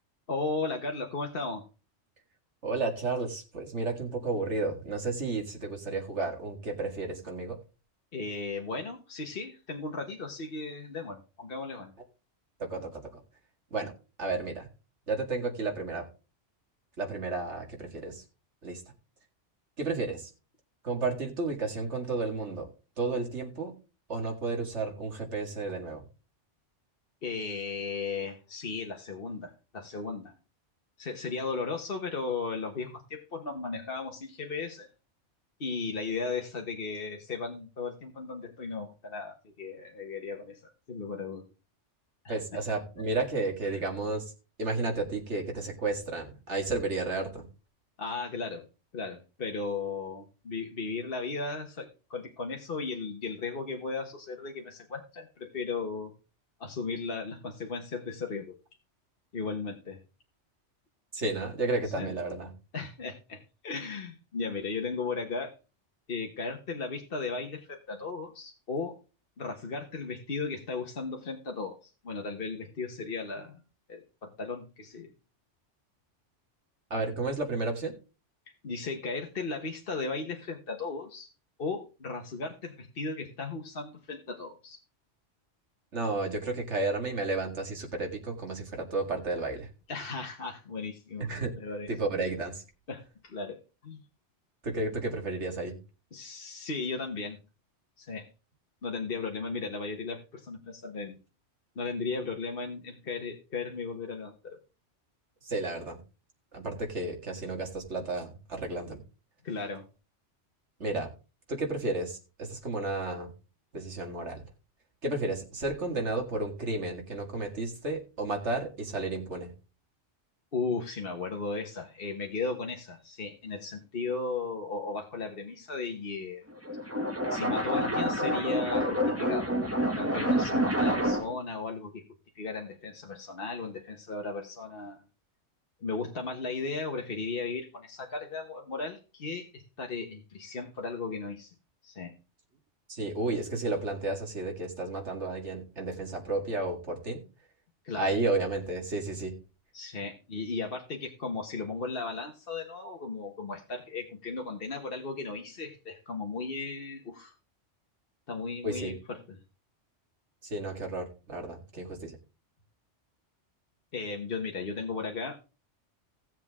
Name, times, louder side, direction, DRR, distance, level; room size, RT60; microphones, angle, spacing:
voice 1, 0.3-1.6 8.1-11.9 27.2-30.3 31.0-34.9 35.6-40.6 40.9-41.4 42.2-42.6 43.6-43.8 48.0-48.6 48.9-56.1 56.6-58.6 59.3-60.0 61.9-62.1 62.7-65.6 66.1-69.0 69.4-73.6 73.9-75.1 78.6-81.3 81.6-84.8 89.9-91.3 91.6-91.9 92.9-94.0 96.1-97.4 98.0-98.3 98.8-101.2 101.8-104.6 109.4-109.9 120.5-126.4 127.3-129.5 130.0-132.0 132.3-135.0 135.8-141.5 141.8-142.1 147.8-148.1 149.7-157.3 158.3-159.4 163.9-165.4, left 4 dB, 50° left, 2 dB, 1.4 m, -36 dB
voice 2, 2.6-7.6 12.6-13.2 13.7-13.9 14.2-14.7 15.1-16.1 17.0-18.2 18.6-18.8 19.8-20.3 20.8-22.7 23.0-23.7 24.1-26.0 42.3-44.2 44.6-47.5 61.1-62.5 76.9-77.9 85.9-89.7 91.3-91.5 91.9-92.6 94.6-95.8 105.4-106.0 106.5-109.0 110.8-111.1 111.5-113.3 113.7-114.5 115.0-119.5 142.9-147.2 147.9-149.4 158.6-158.9 160.4-162.2, right 3 dB, 70° right, 2 dB, 2.5 m, -32 dB
sound 1, 126.5-131.4, equal, 10° right, 1.6 m, -28 dB
16.0 x 7.4 x 3.6 m, 0.32 s
omnidirectional pair, 1.2 m